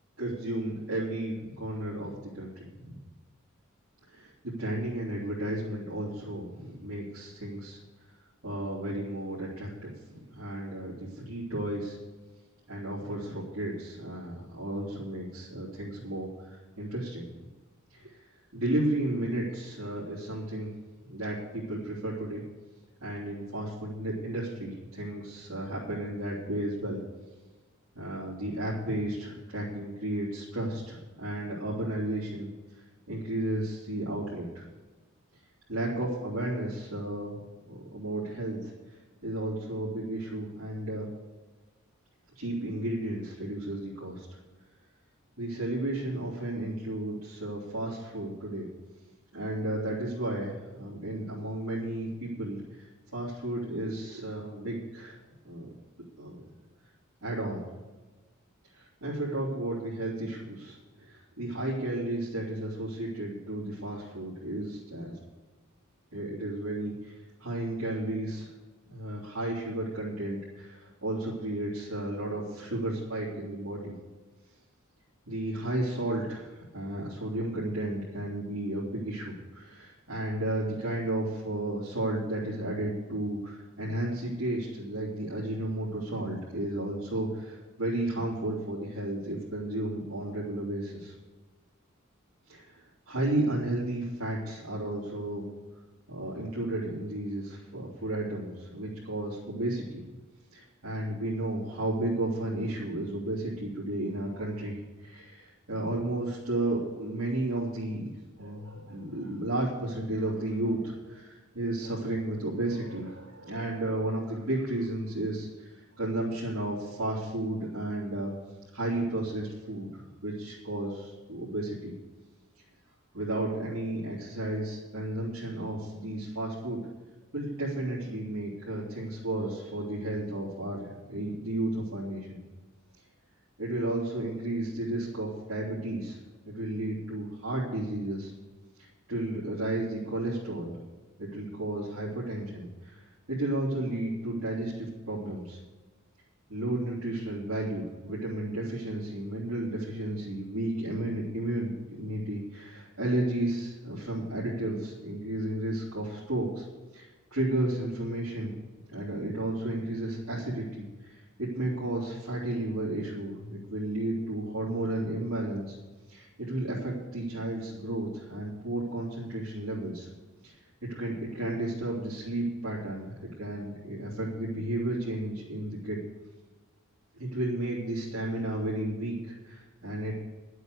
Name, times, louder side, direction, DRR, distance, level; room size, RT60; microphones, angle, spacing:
voice 1, 0.2-2.9 4.1-7.8 8.4-12.0 12.7-17.5 17.9-18.2 18.5-20.7 21.1-22.4 23.0-27.0 27.9-32.5 33.1-34.7 35.7-37.4 37.6-38.7 39.2-41.1 42.3-44.3 45.4-48.7 49.3-55.2 55.4-55.7 56.2-56.5 57.2-57.6 58.7-65.1 66.1-67.1 67.4-68.5 68.8-73.9 75.3-91.1 92.5-92.7 93.1-95.5 96.1-100.0 100.5-118.3 118.7-121.9 123.1-126.8 127.3-132.4 133.6-136.2 136.4-138.3 139.1-140.7 141.2-145.6 146.5-156.7 156.9-158.6 158.9-165.7 166.1-170.1 170.4-170.5 170.9-173.1 173.4-176.0 177.2-180.1, right 1 dB, 85° right, -8 dB, 3.2 m, -33 dB
11.5 x 8.1 x 8.3 m, 1.2 s
head